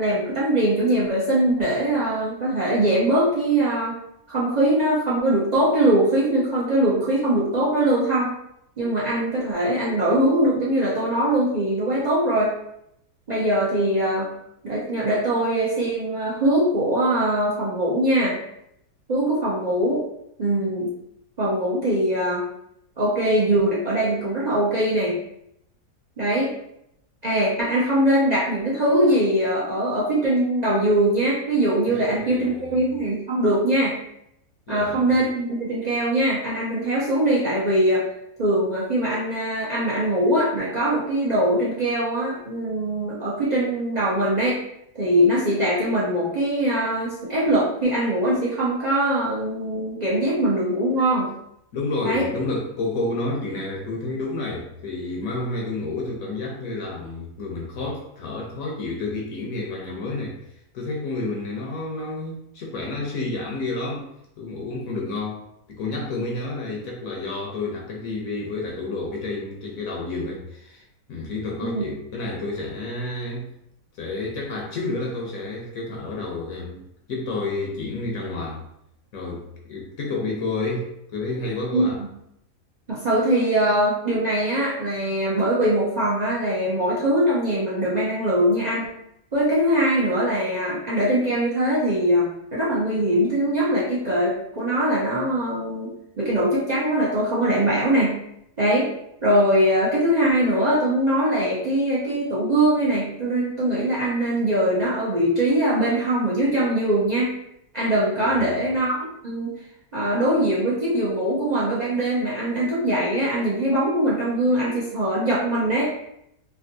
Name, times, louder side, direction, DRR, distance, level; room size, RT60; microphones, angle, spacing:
voice 1, 0.0-4.0 4.3-8.3 8.8-12.5 13.3-14.3 14.6-18.4 19.1-20.0 20.4-20.9 21.4-22.4 23.0-25.2 26.2-26.5 27.2-34.0 34.7-38.0 38.4-44.6 44.9-51.3 52.0-52.3 71.6-71.8 81.7-81.9 82.9-88.9 89.3-98.2 98.6-98.9 99.2-107.3 107.7-109.0 109.2-109.5 109.9-115.9, right 1 dB, 60° right, -7 dB, 0.4 m, -22 dB
voice 2, 31.9-32.8 34.7-35.0 51.7-60.4 60.7-64.1 64.4-65.4 65.7-70.8 71.1-73.5 74.0-76.8 77.1-78.6 79.1-82.0 108.2-108.6, left 2 dB, 65° left, -2 dB, 1.0 m, -30 dB
3.4 x 2.6 x 2.6 m, 0.77 s
omnidirectional pair, 1.8 m